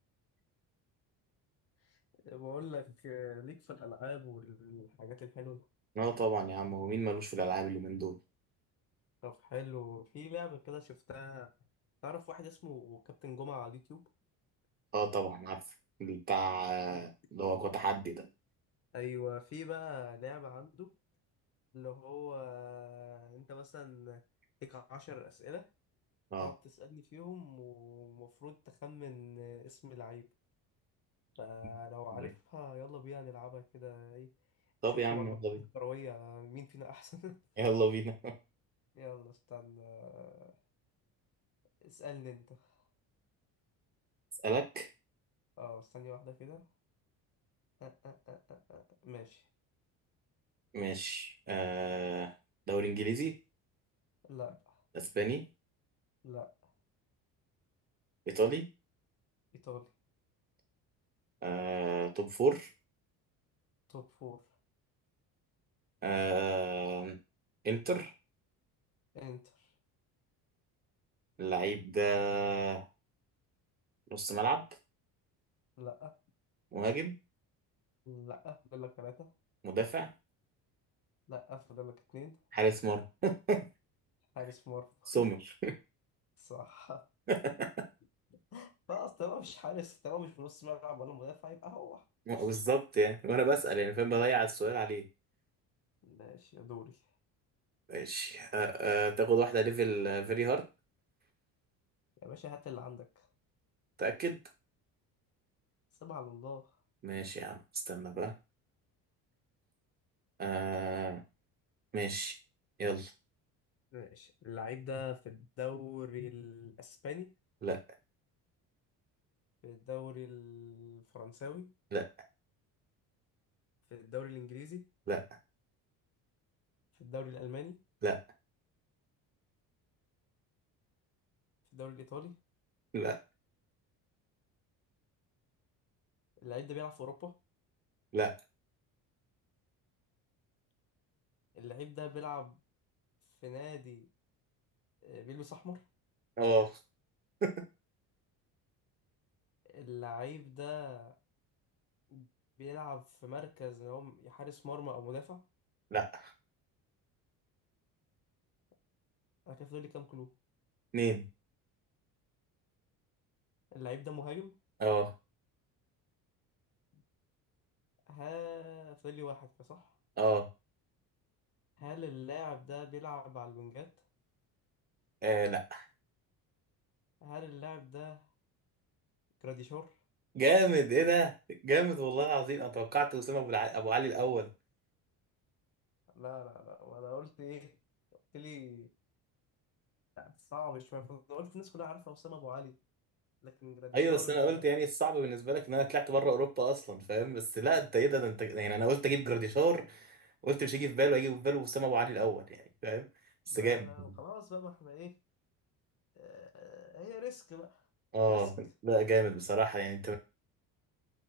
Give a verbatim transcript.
بقول لك آه، ليك في الألعاب والحاجات الحلوة. اه طبعا يا عم، هو مين ملوش في الالعاب اليومين دول؟ طب حلو، في لعبة كده شفتها. تعرف واحد اسمه كابتن جمعة على اليوتيوب؟ اه طبعا عارف بتاع اللي هو تحدي ده. أيوة، في بقى لعبة عنده اللي هو آه، أنت مثلا ليك عشر أسئلة تقعد اه تسألني فيهم ومفروض تخمن آه، اسم لعيب. فلو عارفها يلا بينا نلعبها كده، إيه طب يا نشوف عم يلا معلومات بينا. كروية مين فينا أحسن. يلا بينا. يلا استنى، اسألني أنت. اسالك. اه استني واحدة كده. أه أه أه أه أه. ماشي. ماشي. آه دوري انجليزي؟ لا. اسباني؟ لا. ايطالي؟ إيطالي. آه توب فور؟ توب فور. آه انتر؟ انتر. اللعيب ده نص ملعب؟ لا. مهاجم؟ لا فاضل لك ثلاثة. مدافع؟ لا فاضل لك اتنين. حارس مرمى؟ حارس مرمى. سومر. صح. لا اصل هو مش حارس، هو مش في نص ملعب ولا مدافع، يبقى هو. بالظبط يعني، وانا بسأل يعني فاهم، بضيع السؤال عليه. ماشي يا دوري. ماشي. آه آه تاخد واحدة ليفل فيري هارد. يا باشا هات اللي عندك. متأكد؟ سيبها على الله. ماشي يا عم، استنى بقى. آه ماشي يلا. ماشي، اللعيب ده في الدوري الأسباني؟ لا. في الدوري الفرنساوي؟ لا. في الدوري الإنجليزي؟ لا. في الدوري الألماني؟ لا. في الدوري الإيطالي؟ لا. اللعيب ده بيلعب في أوروبا؟ لا. اللعيب ده بيلعب في نادي آه، بيلبس أحمر؟ اه. اللعيب ده بيلعب في مركز إن هو حارس مرمى أو مدافع؟ لا. أنا كده فاضل لي كام كلو؟ اتنين. اللعيب ده مهاجم؟ اه. ها فاضل لي واحد كده صح؟ اه. هل اللاعب ده بيلعب على الوينجات؟ آه، لا. هل اللاعب ده جراديشار؟ جامد، ايه ده جامد والله العظيم، انا توقعت اسامه ابو الع- أبو علي الاول. لا لا لا، وأنا قلت إيه؟ قلت لي لا صعب شوية، قلت الناس كلها عارفة أسامة أبو علي، لكن ايوه بس انا قلت جراديشار. يعني الصعب بالنسبه لك ان انا طلعت بره اوروبا اصلا فاهم، بس لا انت ايه ده, ده انت يعني انا قلت اجيب جراديشار. قلت مش هيجي في باله، هيجي في باله اسامه ابو علي الاول يعني فاهم. بس لا لا جامد. خلاص بقى، ما احنا إيه، آه، هي ريسك بقى. اه ريسك. لا جامد بصراحة يعني انت.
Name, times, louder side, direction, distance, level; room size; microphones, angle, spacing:
voice 1, 2.2-5.6 9.2-11.5 12.0-14.1 16.9-17.1 18.9-20.9 21.7-24.2 24.6-25.7 26.4-30.3 31.4-34.3 34.9-37.4 39.0-40.5 41.8-42.6 45.6-46.6 47.8-49.4 54.3-54.7 56.2-56.5 59.5-59.9 63.9-64.4 69.1-69.7 75.8-76.2 78.1-79.3 81.3-82.4 84.4-85.3 86.4-87.1 88.3-92.0 92.4-92.5 96.0-97.0 102.2-103.3 106.0-106.7 113.9-117.3 119.6-121.7 123.9-124.9 127.0-127.8 131.7-132.4 136.4-137.4 141.5-142.6 143.4-144.1 145.0-145.8 149.7-151.1 152.1-152.3 152.6-155.4 159.5-160.3 163.7-164.5 168.1-169.9 171.8-173.9 177.2-178.3 179.4-179.9 186.2-187.8 188.3-188.9 190.2-192.8 193.4-194.6 203.5-205.2 206.2-207.8 208.3-208.5, left 8 dB, 40° left, 0.4 m, -44 dB
voice 2, 6.0-8.1 14.9-15.6 16.0-18.3 26.3-26.5 32.2-32.3 34.8-35.6 37.6-38.3 44.4-44.9 50.7-52.3 52.7-53.3 55.0-55.4 58.3-58.7 61.4-62.7 66.0-67.2 67.6-68.1 71.4-72.9 74.1-74.6 76.7-77.2 79.6-80.1 82.5-83.7 85.1-85.4 85.6-85.7 87.3-87.8 92.3-95.0 97.9-100.6 104.0-104.4 107.0-107.6 107.9-108.3 110.4-111.2 111.9-112.3 112.8-113.1 117.6-117.8 121.9-122.0 125.1-125.2 128.0-128.2 132.9-133.2 138.1-138.3 146.4-146.8 147.4-147.5 155.9-156.3 160.9-161.3 164.8-165.1 170.2-170.5 175.2-175.8 180.3-181.3 181.6-184.5 193.9-200.1 200.4-203.1 203.5-203.9 208.1-208.5 208.8-210.2, right 3 dB, 25° right, 0.4 m, -31 dB
2.9 x 2.0 x 3.9 m
cardioid pair, 125°, 39 cm